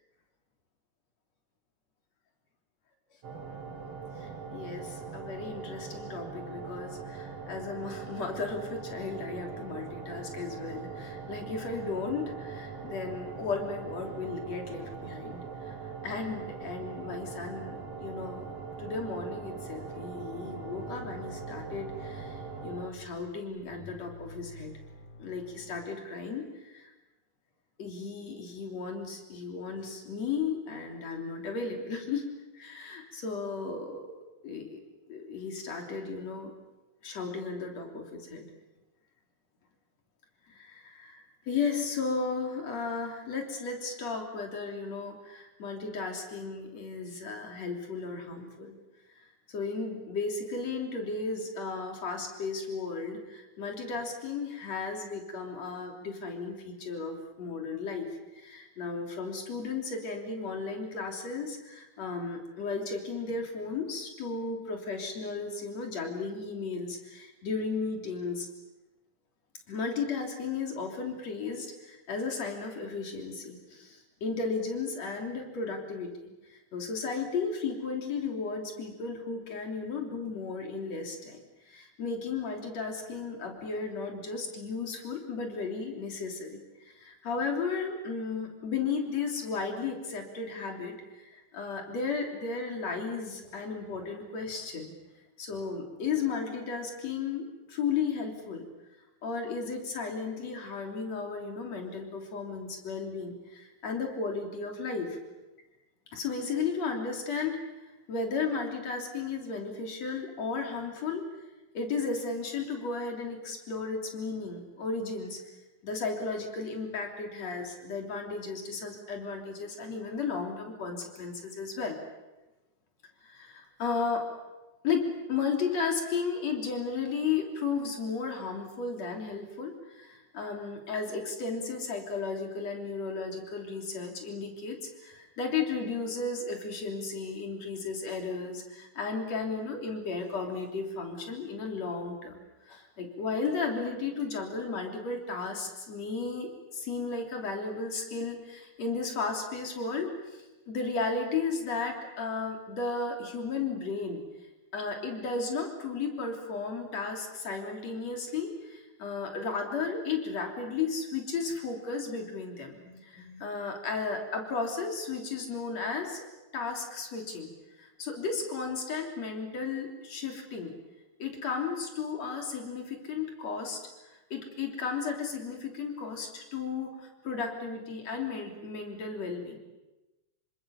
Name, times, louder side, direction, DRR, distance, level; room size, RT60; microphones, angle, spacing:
sound 1, 3.2-22.9, right 5 dB, 60° right, 3.2 m, -41 dB
voice 1, 4.2-15.7 16.0-18.5 18.8-24.8 25.2-26.9 27.8-32.3 32.5-34.1 34.4-34.8 35.1-36.5 37.0-38.5 40.5-41.2 41.5-48.8 49.5-58.1 58.3-68.5 69.7-76.1 76.5-94.9 95.4-98.6 99.2-105.2 106.1-107.6 108.1-111.2 111.7-115.4 115.8-122.0 123.2-124.3 124.8-154.2 154.7-166.2 166.5-167.5 167.8-170.7 171.2-179.6, left 4 dB, 65° left, 2 dB, 4.5 m, -34 dB
sound 2, 20.8-25.9, left 1 dB, 80° left, 3.0 m, -48 dB
27.0 x 25.5 x 7.1 m, 1.0 s
omnidirectional pair, 3.3 m